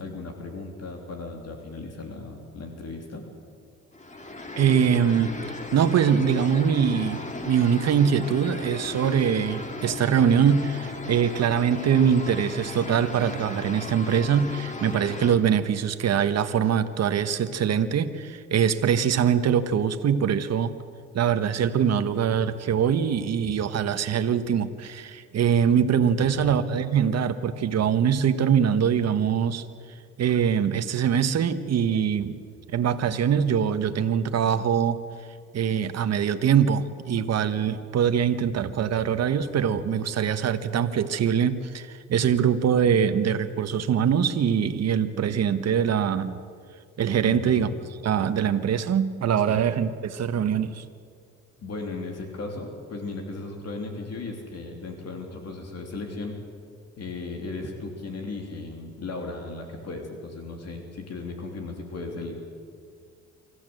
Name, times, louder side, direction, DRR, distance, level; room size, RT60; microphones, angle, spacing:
voice 1, 0.0-3.3 26.2-26.6 47.3-47.7 49.4-49.7 51.6-56.4 57.0-62.3, left 3 dB, 55° left, 2 dB, 3.3 m, -36 dB
sound 1, 3.9-15.4, left 2 dB, 25° left, 2.4 m, -36 dB
voice 2, 4.6-5.3 5.7-20.7 21.1-29.6 30.2-32.4 32.7-35.0 35.5-46.4 47.0-47.7 48.0-50.8, right 8 dB, 60° right, 10 dB, 1.3 m, -23 dB
25.0 x 14.5 x 7.9 m, 2.2 s
cardioid pair, 90°, 30 cm